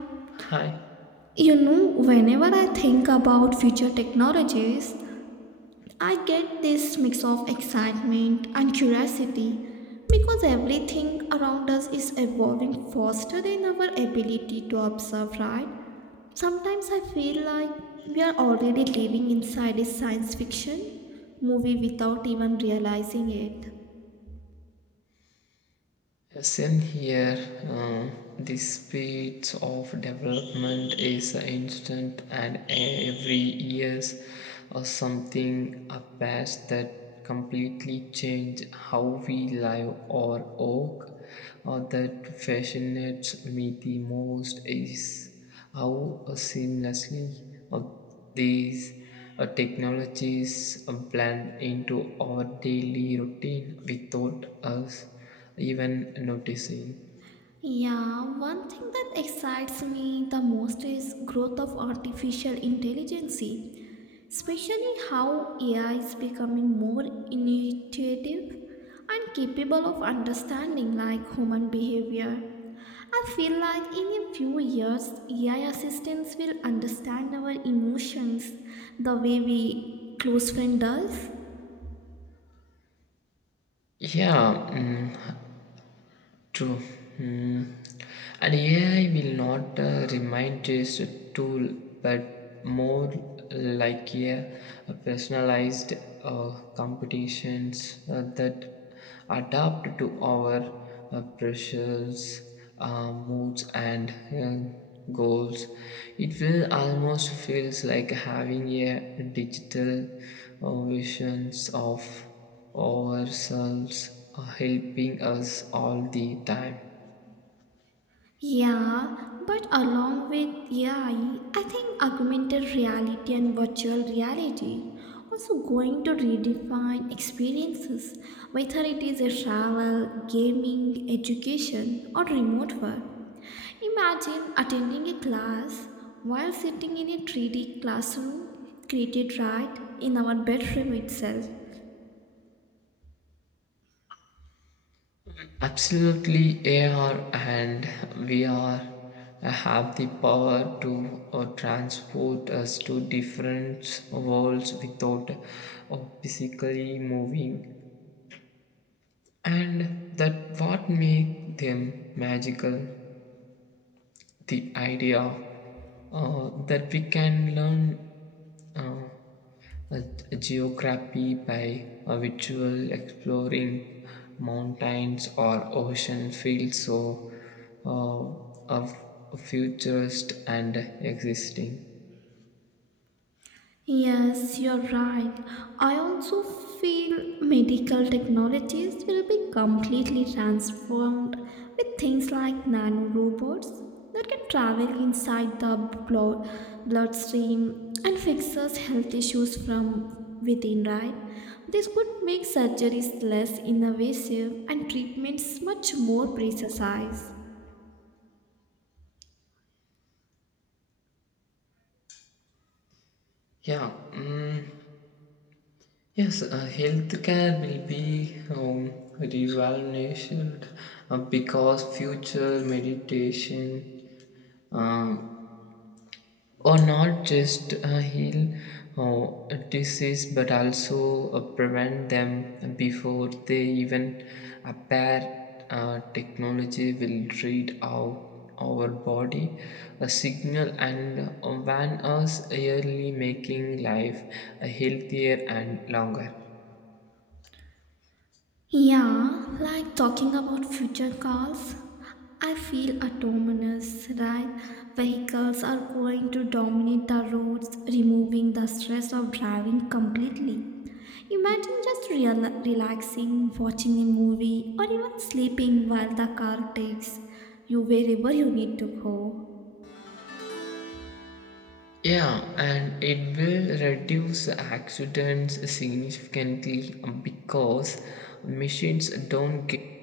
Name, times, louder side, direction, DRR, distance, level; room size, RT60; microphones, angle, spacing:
voice 1, 0.3-0.8 26.3-36.9 37.2-41.0 41.3-45.3 45.5-47.3 47.7-47.9 48.3-57.0 64.4-64.6 84.0-85.4 86.5-92.3 92.6-93.3 93.5-98.6 99.0-100.7 101.1-102.4 102.8-104.7 105.1-112.2 112.7-116.8 145.4-157.6 159.4-162.9 164.5-165.4 166.1-168.0 168.7-169.1 169.9-177.5 177.8-178.4 178.7-179.0 179.3-181.8 206.2-206.3 213.6-214.8 216.2-223.9 224.7-225.3 226.6-235.3 235.7-238.2 238.6-246.3 272.0-279.8, left 5 dB, 70° left, 14 dB, 0.4 m, -28 dB
voice 2, 1.4-5.1 6.0-9.6 10.1-15.7 16.4-17.7 18.0-20.9 21.4-23.5 57.6-63.6 64.5-68.4 69.1-72.4 72.8-75.0 75.3-79.7 80.2-81.3 118.4-119.1 119.5-133.0 133.4-135.8 136.2-138.5 138.9-139.7 140.0-141.4 183.9-186.5 186.8-193.6 194.1-197.7 198.0-200.0 200.4-207.1 248.7-252.1 252.4-257.6 257.9-260.6 261.0-269.3, right 2 dB, 65° right, 11 dB, 0.6 m, -26 dB
sound 1, 269.8-275.2 275.5-275.9 277.1-277.2, right 2 dB, 85° left, 2.5 m, -45 dB
15.5 x 7.8 x 9.0 m, 2.7 s
head